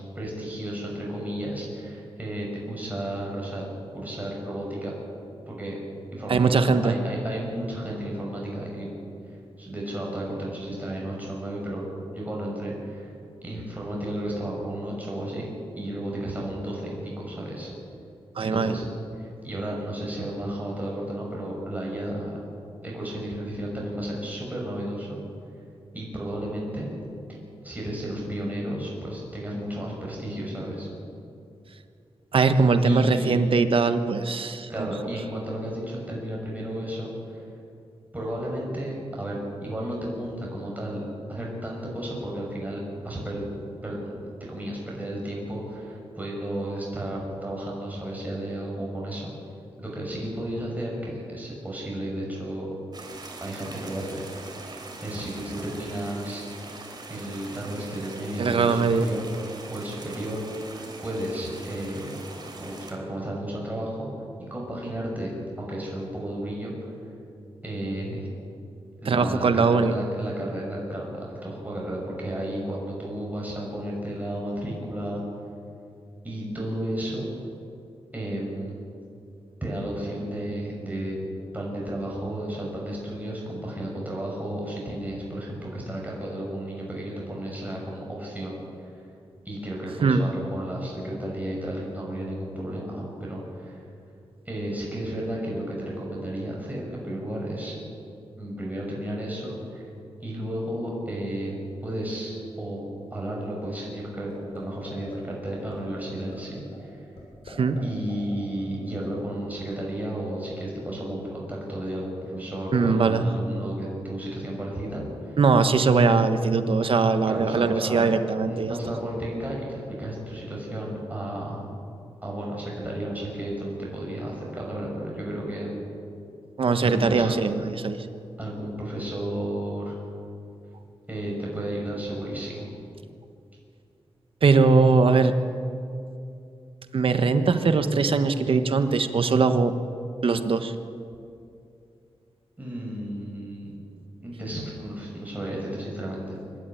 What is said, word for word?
prestigioso, entre comillas, eh, te cursar, o sea, cursar robótica, porque Hay mucha informática, hay, gente. hay, hay mucha gente en informática, y de hecho ahora conté, no sé si estará en ocho o nueve, pero yo cuando entré, informática creo que estaba con un ocho o así, y robótica estaba con un doce y pico, ¿sabes? Ay, madre. Entonces, y ahora no sé si habrán bajado toda la corte o no, pero la I A, el curso de inteligencia artificial también va a ser súper novedoso y probablemente, si eres de los pioneros, pues tengas mucho más prestigio, ¿sabes? A ver, como el tema es Y reciente y tal, pues a lo claro, mejor. y en cuanto a lo que has dicho de terminar primero eso, probablemente, a ver, igual no te gusta como tal hacer tanta cosa porque al final vas a perder, entre comillas, perder el tiempo pudiendo estar trabajando, ¿sabes? Ya de algo con eso. Lo que sí podrías hacer, que es posible y de hecho hay gente que lo hace, es si tú terminas el grado este de medio El grado medio. superior o el superior, puedes eh, o buscar comenzar a buscar trabajo y compaginarte, aunque eso es un poco durillo, eh, Trabajo la, con la la, uni. la, la carrera, claro, la, trabajo por carrera, porque ahí cuando tú vas a ponerte la matrícula y todo eso, em, te da la opción de, de plan de trabajo, o sea, plan de estudios compaginado con trabajo, o si tienes, por ejemplo, que estar a cargo de algún niño pequeño, te pones esa como opción. Y creo que lo puedes Hmm. hablar con la secretaría y tal, no habría ningún problema, pero eh, sí que es verdad que lo que te recomendaría hacer en primer lugar es mm, primero terminar eso y luego eh, puedes o hablarlo, pues yo creo que lo mejor sería acercarte a la universidad en sí Hmm. y, y hablar con secretaría o si quieres te paso algún contacto de algún profesor o Hmm, vale. algún alumno que tu situación parecida No, así se vaya al instituto, o sea, a la, claro, a la exacto, universidad a- directamente y ya vas a la está. Politécnica y te explicas tu situación a, a bueno, a secretaría, no sé qué te podría acercar, la verdad, pero yo creo que No, en secretaría, sí, algún, eso es. algún profesor eh, te puede ayudar segurísimo. Pero, a ver, ¿me renta hacer los tres años que te he dicho antes o solo hago los dos? Mm, es que no, no sabría decirte sinceramente.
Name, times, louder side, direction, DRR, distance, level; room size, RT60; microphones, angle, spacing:
voice 1, 0.1-3.6 3.9-4.9 5.5-5.8 6.1-9.0 9.6-11.9 12.1-13.1 13.4-15.5 15.8-17.7 18.4-18.9 19.2-22.4 22.8-25.2 25.9-26.9 27.6-30.9 32.8-33.3 34.7-37.4 38.1-41.0 41.3-43.4 43.8-44.1 44.5-49.3 49.8-52.7 53.4-54.6 55.0-56.5 57.1-59.2 59.7-60.4 61.0-62.1 62.6-64.1 64.4-65.3 65.6-66.7 67.6-68.3 69.0-75.2 76.2-77.3 78.1-78.8 79.6-81.2 81.5-88.5 89.4-93.8 94.4-97.8 98.4-99.9 100.2-102.8 103.1-107.1 107.8-115.4 117.3-118.1 118.4-121.6 122.2-125.7 126.8-127.3 128.4-130.0 131.1-132.7 142.6-143.7 144.2-146.4, right 1 dB, 15° right, -3 dB, 6.0 m, -33 dB
voice 2, 6.3-7.0 18.4-18.7 32.3-34.7 58.4-59.1 69.0-69.9 90.0-90.2 107.5-107.8 112.7-113.3 115.4-118.7 126.6-128.1 134.4-135.3 136.9-139.7 140.2-140.7, right 4 dB, 65° right, 9 dB, 1.3 m, -21 dB
sound 1, 52.9-62.9, right 3 dB, 45° right, 3.6 m, -42 dB
sound 2, 104.3-104.6 104.9-105.2 105.5-105.8 106.1-106.4 106.7-106.8 107.2-107.8 108.1-109.1, left 3 dB, 75° left, 6.6 m, -43 dB
25.0 x 11.5 x 10.0 m, 2.5 s
wide cardioid pair, 90°, 10 cm